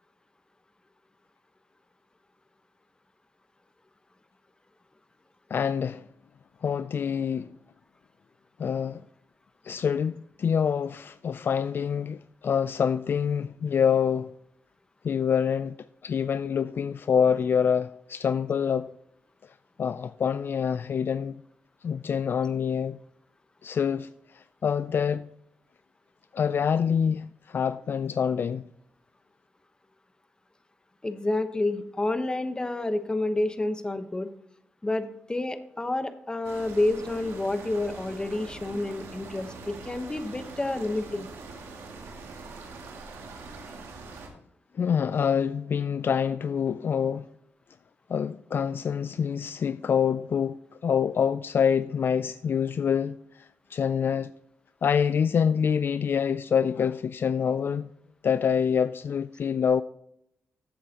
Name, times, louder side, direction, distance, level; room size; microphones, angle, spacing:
voice 1, 5.5-6.0 6.6-7.5 8.6-9.0 9.6-14.3 15.0-15.8 16.0-18.9 19.8-21.4 21.8-23.0 23.6-25.3 26.3-28.6 44.7-47.3 48.1-50.6 50.8-54.3 54.8-57.9 58.2-59.8, left 7 dB, 55° left, 0.3 m, -26 dB
voice 2, 31.0-34.3 34.8-41.3, left 2 dB, 20° left, 1.0 m, -29 dB
sound 1, 36.4-44.3, right 3 dB, 90° right, 2.2 m, -43 dB
14.5 x 8.0 x 2.9 m
cardioid pair, 75°, 4 cm